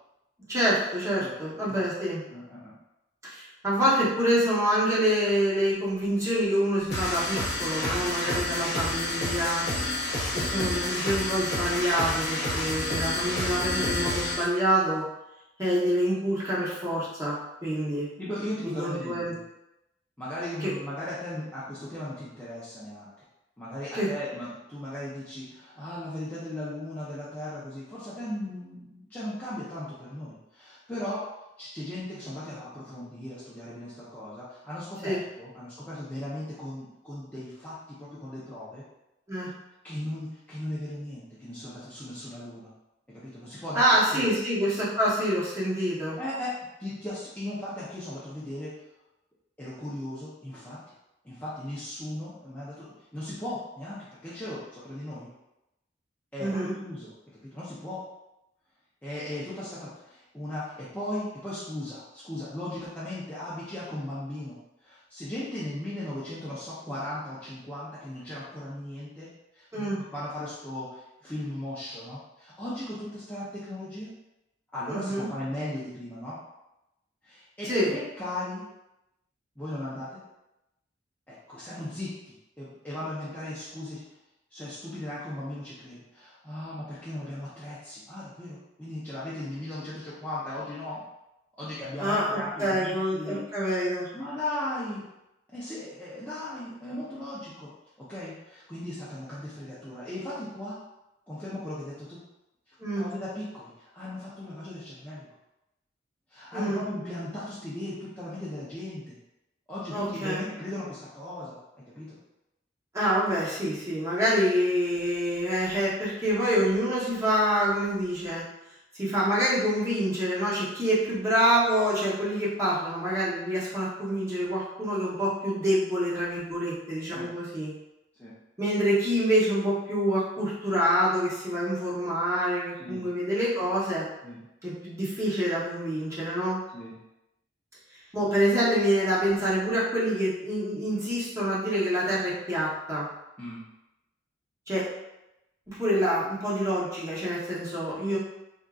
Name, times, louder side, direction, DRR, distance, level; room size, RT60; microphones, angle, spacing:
voice 1, 0.5-2.2 3.2-9.7 10.3-15.0 15.6-17.4 17.6-18.1 18.6-19.3 20.6-20.7 23.9-24.1 35.0-35.2 39.3-39.5 43.7-46.2 56.4-56.7 69.7-70.0 74.9-75.3 77.6-77.9 92.0-94.1 102.8-103.0 106.5-106.8 109.9-110.4 112.9-118.4 119.0-127.7 128.6-134.0 134.6-136.6 138.1-143.1 144.7-144.8 145.7-148.2, equal, 15° right, -8 dB, 1.0 m, -26 dB
voice 2, 2.3-2.7 18.2-19.4 20.2-23.1 23.6-31.2 31.6-38.8 39.8-42.7 43.1-44.3 46.2-48.7 49.6-50.8 51.2-54.0 54.2-55.3 56.3-57.1 57.5-58.0 59.0-64.6 64.8-74.1 74.7-76.4 77.2-78.7 79.6-80.2 81.3-84.0 84.5-91.0 91.6-93.4 94.1-95.0 95.5-97.7 98.0-100.8 101.3-102.2 102.7-105.3 106.3-109.2 109.7-111.6 111.9-112.2 127.1-127.3 128.2-128.3 132.8-133.1 134.2-134.4 136.7-136.9 138.2-138.3 143.4-143.6, left 1 dB, 10° left, -10 dB, 0.6 m, -37 dB
sound 1, 6.9-14.5, left 1 dB, 65° left, 0.9 m, -29 dB
3.5 x 2.6 x 2.3 m, 0.91 s
head